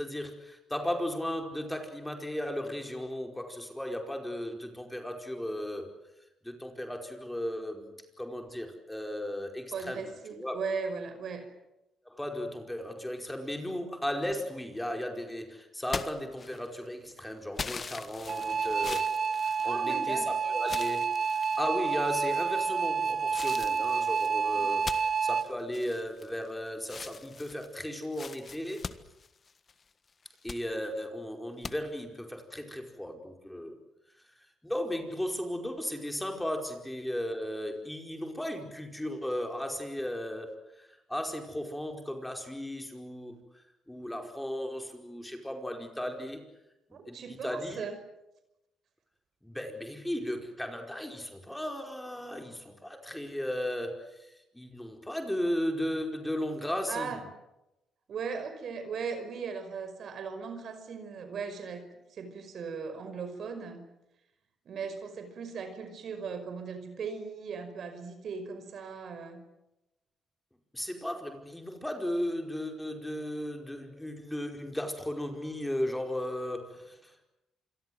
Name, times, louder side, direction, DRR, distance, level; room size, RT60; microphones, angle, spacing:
voice 1, 0.0-5.9 6.4-10.0 10.4-10.6 12.0-19.0 19.6-21.0 21.6-28.8 30.4-33.7 34.6-43.4 43.9-46.4 47.1-47.9 49.4-54.3 54.5-57.2 70.7-77.3, left 1 dB, 5° left, 4 dB, 4.9 m, -35 dB
voice 2, 9.7-11.4 19.6-20.3 24.5-24.6 46.9-48.0 56.9-57.2 58.1-63.8 64.7-69.4, right 5 dB, 60° right, 9 dB, 5.4 m, -38 dB
sound 1, 15.8-16.9 17.6-20.2 20.6-21.6 22.3-22.7 23.3-26.5 26.8-29.8 30.2-30.6 31.6-31.7, left 5 dB, 40° left, 1.5 m, -41 dB
sound 2, 18.3-25.5, right 6 dB, 40° right, 1.0 m, -29 dB
27.5 x 23.0 x 7.9 m, 0.91 s
cardioid pair, 90°, 0 cm